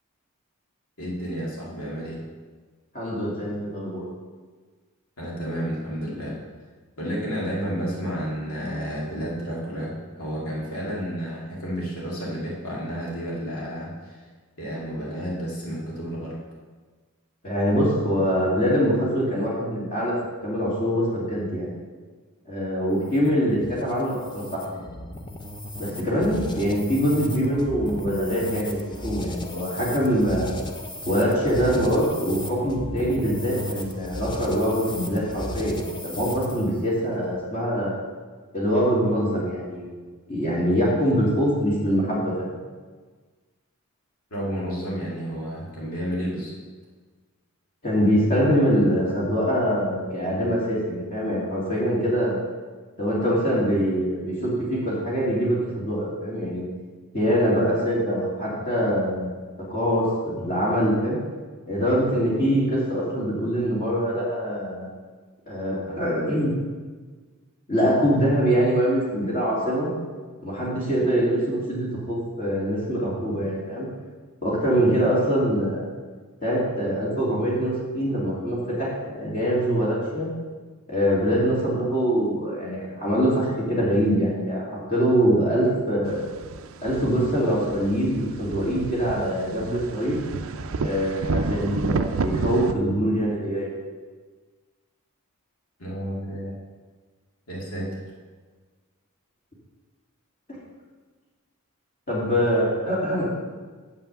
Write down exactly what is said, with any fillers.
ايه الدنيا يا صاحبي، عامل ايه؟ الحمد لله. انت الاخبار؟ انا تمام الحمد لله. بقول لك انا دايما بسمع عن آه، فيلاد دراكولا. هو كان فعلا حاكم بالشراسة اللي بيحكوا عنها دي، ولا هي مبالغات بس من كتب الغرب؟ يعني بص، هو فلاد المحاسبي كان واحد من اعنف حكام العصور الوسطى بجد يعني. آه وكتير من اللي اتكتب عنه اصلا صح يعني. بس كمان يعني في جزء كبير منه مبالغات يعني وخصومه. يعني هو حكم آه، ورشة ثلاث مرات، وحكمه التاني بالذات كان آه، نصر الرعب في البلاد حرفيا. هو اصلا بسياسة اسمها الرعب المنظم يعني. يعني يحكم بالخوف مش بالمحبة، فاهم؟ هو منظم يعني، هو كان بيعمل ايه بالظبط؟ كان بيستخدم الخبراء كإعدام أساسي، يعني فاهم؟ يعني حرفيا كده. لو انت مثلا بي... بيشك فيك ولا حاجه يجيبك يخبرك، فاهم يعني؟ خيانه بقى، سرقه، او حتى تقاعس في العمل، فاهم؟ لدرجه ان في قصه اصلا بتقول ان مره لقى آه، لقى كوب ذهبي يعني مرمي في مدينه عاصمه، ومحدش يقدر يلمسه من شده الخوف آه، من اسم العقوبه، يعني فاهم؟ واكتر من كده اصلا، آه، سنه آه، ألف وأربعمية اتنين وستين لما محمد فتح جاز ولاكشيا، آه، بلاد نصب له، يعني عمل له فخ كده غريب يعني. حط له ألف آه، ألف جثة من العثمانيين مستدوائين كده على جبل إسرائيل، آه، عشان آه، يخوف الجنود يعني اللي جاي. آه، يا ساتر. طب آه،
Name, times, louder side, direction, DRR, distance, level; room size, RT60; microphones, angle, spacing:
voice 1, 1.0-2.2 5.2-6.4 7.0-14.2 14.6-16.4 44.3-46.5 95.8-96.5 97.5-98.0, equal, 80° left, -5 dB, 2.2 m, -31 dB
voice 2, 2.9-4.0 17.4-20.1 20.4-21.7 22.5-25.1 25.8-30.5 31.1-37.9 38.5-40.0 40.3-42.5 47.8-52.4 53.0-56.6 57.1-59.4 59.7-61.2 61.7-64.9 65.5-66.5 67.7-69.9 70.4-73.9 74.4-75.8 76.4-80.3 80.9-86.2 86.8-90.2 90.8-93.7 102.1-103.3, equal, 40° left, -7 dB, 2.9 m, -24 dB
sound 1, 22.9-36.8, left 1 dB, 20° left, 0.6 m, -35 dB
Neighborhood Ambience, 86.1-92.7, right 4 dB, 65° right, 0.4 m, -30 dB
8.2 x 5.6 x 7.0 m, 1.4 s
head